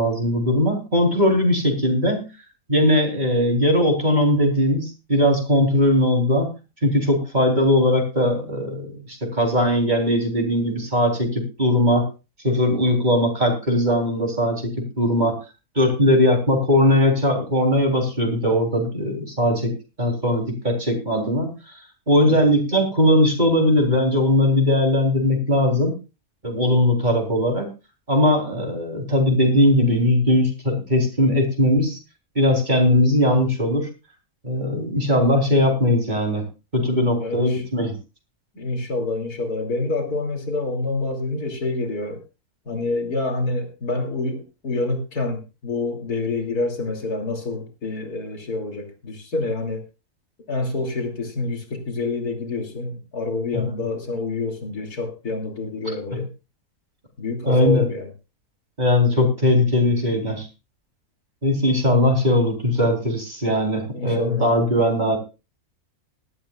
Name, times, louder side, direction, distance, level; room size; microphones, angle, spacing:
voice 1, 0.0-2.3 2.7-6.5 6.8-12.0 12.4-15.4 15.8-19.7 20.0-21.6 22.1-25.9 26.4-27.7 28.1-32.0 32.4-33.9 34.4-36.4 36.7-38.0 53.5-53.7 57.4-57.9 58.8-60.5 61.4-65.2, left 1 dB, 30° right, 3.9 m, -19 dB
voice 2, 37.2-37.6 38.5-42.2 42.6-49.8 50.5-56.3 57.2-58.1 63.9-64.5, left 3 dB, 70° left, 3.3 m, -27 dB
19.5 x 12.5 x 2.4 m
omnidirectional pair, 1.6 m